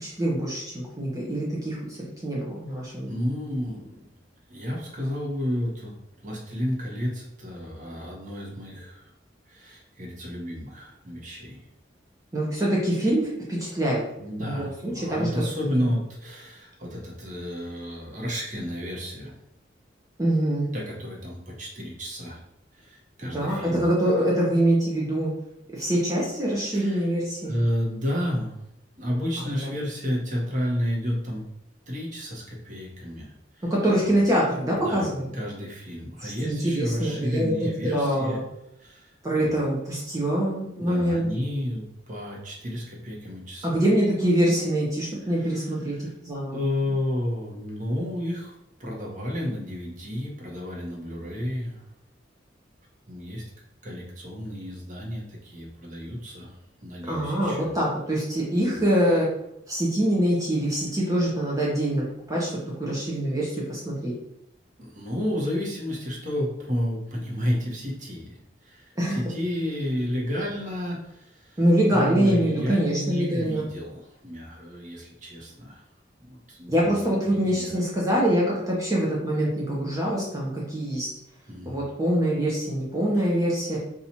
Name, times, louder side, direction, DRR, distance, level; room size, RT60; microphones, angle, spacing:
voice 1, 0.0-3.1 12.3-14.0 14.4-15.3 15.7-15.8 20.2-20.7 23.2-25.3 25.7-27.5 29.4-29.7 33.7-35.3 36.2-38.4 39.2-41.3 43.6-46.0 46.2-46.6 57.1-59.3 59.7-64.1 69.0-69.2 71.6-73.7 76.7-81.1 81.7-83.8, right 1 dB, 20° right, -4 dB, 0.6 m, -24 dB
voice 2, 3.1-4.1 4.5-5.9 6.2-9.1 9.5-11.6 14.2-19.3 20.7-22.4 22.7-23.8 26.6-27.1 27.5-28.6 29.0-31.4 31.9-33.7 34.6-35.1 35.3-38.4 38.8-39.1 39.4-39.5 40.8-43.8 45.3-46.1 46.5-48.5 48.8-51.8 53.1-53.4 53.8-56.6 56.8-57.7 58.7-58.9 64.8-71.6 71.9-75.8 76.2-77.7 81.5-81.7, equal, 45° right, -2 dB, 0.9 m, -31 dB
2.8 x 2.4 x 4.1 m, 0.82 s
head